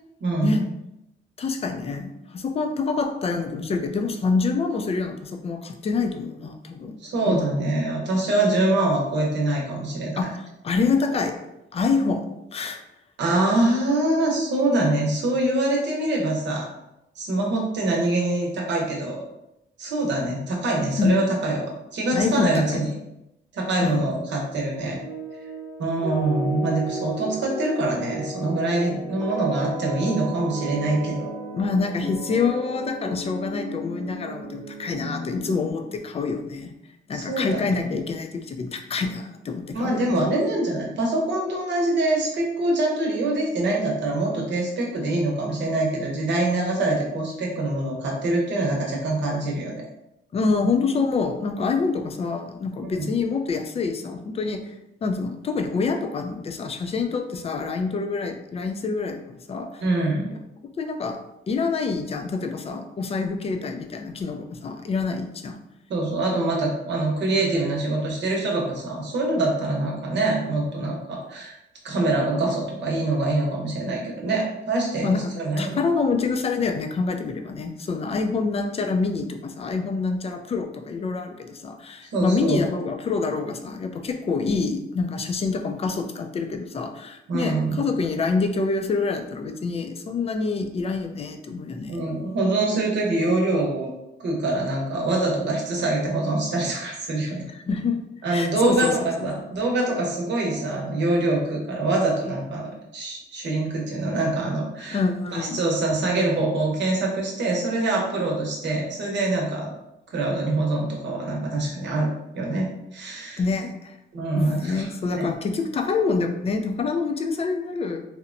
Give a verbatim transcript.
ね、うん。確かにね、パソコン高かったような気もするけど、でもさんじゅうまんもするようなパソコンは買ってないと思うな、多分。そうだね。私はじゅうまんは超えてないかもしれない。あ、あれが高い。iPhone。ああ、そうだね。そう言われてみればさ、スマホって何気に高いけど、そうだね。高いね。それはうん。高いわ。気がつか iPhone 高い。ないうちに高いものを買ってるね。うん。まあでも相当使ってるからね。そのぐらいのものがあってもいいのかもしれないけど。まあなんか必要だからしょうがないと思いながらも、でも高いなといつも思って買うよね。なんか買い替えなそうだね。きゃいけない時々に高いなって思って買うよね。まあでもあれなんじゃない？パソコンと同じでスペックをちゃんと利用できてないんだったらもっと低スペックでいいのかもしれないけど、時代に流されて高スペックのものを買ってるっていうのはなんか若干感じるよね。うん、ほんとそう思う。なんか iPhone とかさ、なんか別にもっと安いさ、本当に、なんつうの、特に親とかってさ、写真撮ってさ、ライン 撮るぐらい、ライン するぐらいだからさ、うん。いや、本当になんか、いらないじゃん。例えばさ、お財布携帯みたいな機能とかさ、いらないじゃん。そうそう。あとまた、あの、クリエイティブな仕事してる人とかさ、そういうのだったらなんかね、もっとなんか、カメラの画素とかいいのがいいのかもしれないけどね。大してまあなんか、必要ないのか。宝の持ち腐れだよね、考えてみればね。その iPhone なんちゃらミニとかさ、iPhone なんちゃらプロとかいろいろあるけどさ、そうまあミニだろそうがプロだろうがさ、やっぱ結構いい、なんか写真とかも画素使ってるけどさ、う。うね、ん。家族に ライン で共有するぐらいだったら別にそんなにいらんよねって思うよね。うん。保存するとき容量を食うからなんかわざと画質下げて保存したりとかするよね。あの動そうそう画とかさ、そうそう。動画とかすごいさ、容量食うからわざとなんかあの、シシュリンクっていうの、なんかあの、うんう画質ん。をさ、下げる方法を検索して、それでアップロードして、それでなんか、クラウドに保存とかはなんか確かにあるよね。ね。うん。まあね、そうだかね。ら結局高いもんでもね、宝の持ち腐れになる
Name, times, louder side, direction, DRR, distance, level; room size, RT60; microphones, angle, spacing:
voice 1, 0.2-0.6 7.0-10.2 13.2-16.7 17.2-19.2 19.8-22.9 23.5-25.0 25.8-31.3 37.1-38.0 39.7-49.8 52.8-53.1 59.8-60.3 65.9-71.6 71.8-75.1 75.4-75.8 82.1-82.6 87.3-87.8 91.9-93.9 94.2-97.4 98.2-105.0 105.3-109.7 110.1-113.4 114.1-114.9 115.2-115.3, right 2 dB, 65° right, -2 dB, 0.8 m, -24 dB
voice 2, 1.4-7.0 7.3-7.5 10.2-10.3 10.6-11.4 11.7-12.8 21.0-21.2 22.1-22.8 23.8-24.0 31.5-36.7 37.1-40.2 50.3-54.7 55.0-59.8 60.8-61.2 61.5-65.6 75.0-75.3 75.6-92.0 97.7-99.3 104.9-105.6 113.4-114.0 114.3-118.0, left 4 dB, 30° left, 5 dB, 0.4 m, -26 dB
sound 1, 24.9-35.7, right 2 dB, 25° right, 0.9 m, -34 dB
2.8 x 2.1 x 2.5 m, 0.86 s
cardioid pair, 90°, 20 cm